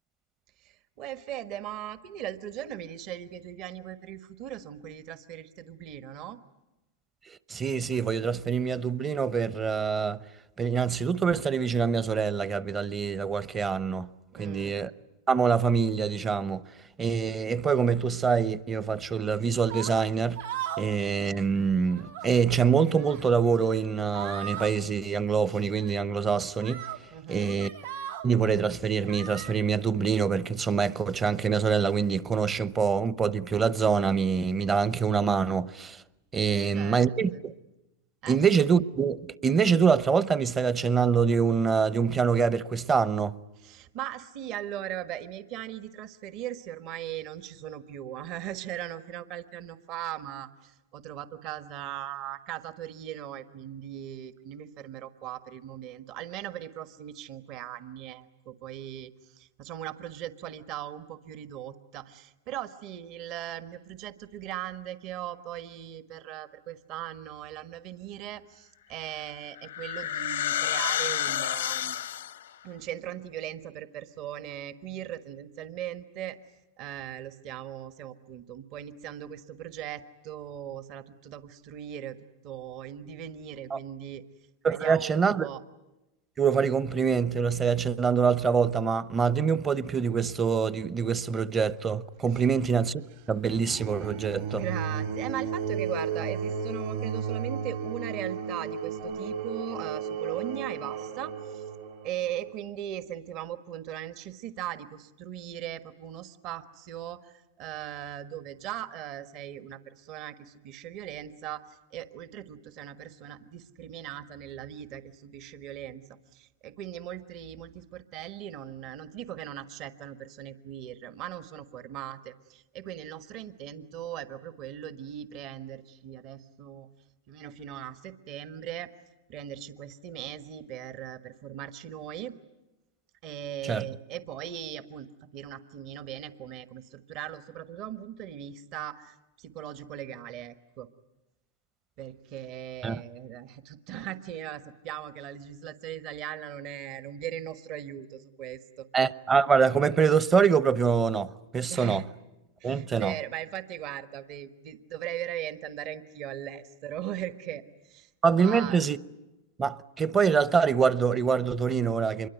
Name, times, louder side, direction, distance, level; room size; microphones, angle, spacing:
voice 1, 0.6-6.4 14.3-14.8 27.1-27.5 36.5-37.1 37.3-37.4 38.2-38.4 43.6-72.0 72.6-76.4 76.8-82.2 82.4-84.2 84.7-85.6 92.3-92.4 94.5-101.6 102.0-116.0 116.3-126.9 127.3-128.9 129.3-132.3 133.2-140.9 142.0-148.9 151.6-152.1 152.6-158.1 158.4-158.8, right 11 dB, 50° right, 1.4 m, -39 dB
voice 2, 7.3-10.2 10.6-14.1 14.4-14.9 15.3-16.6 17.0-20.4 20.8-26.8 27.3-27.7 28.2-36.0 36.3-37.5 38.3-43.4 83.7-83.8 84.6-85.5 86.4-94.6 133.6-133.8 142.8-143.0 148.9-152.0 152.6-153.1 158.2-159.0 159.6-162.3, right 6 dB, 25° right, 0.9 m, -25 dB
Female screaming for help, 19.6-20.0 20.4-20.9 21.2-21.5 21.8-22.3 22.8-23.3 23.6-23.8 24.1-24.7 25.8-25.9 26.6-27.0 27.4-28.3 29.0-29.5, right 11 dB, 90° right, 3.3 m, -37 dB
sound 1, 69.1-72.5, left 11 dB, 80° left, 1.0 m, -30 dB
sound 2, 93.4-102.5, right 6 dB, 65° right, 4.3 m, -34 dB
26.0 x 23.0 x 9.3 m
hypercardioid pair, 105°, 0 cm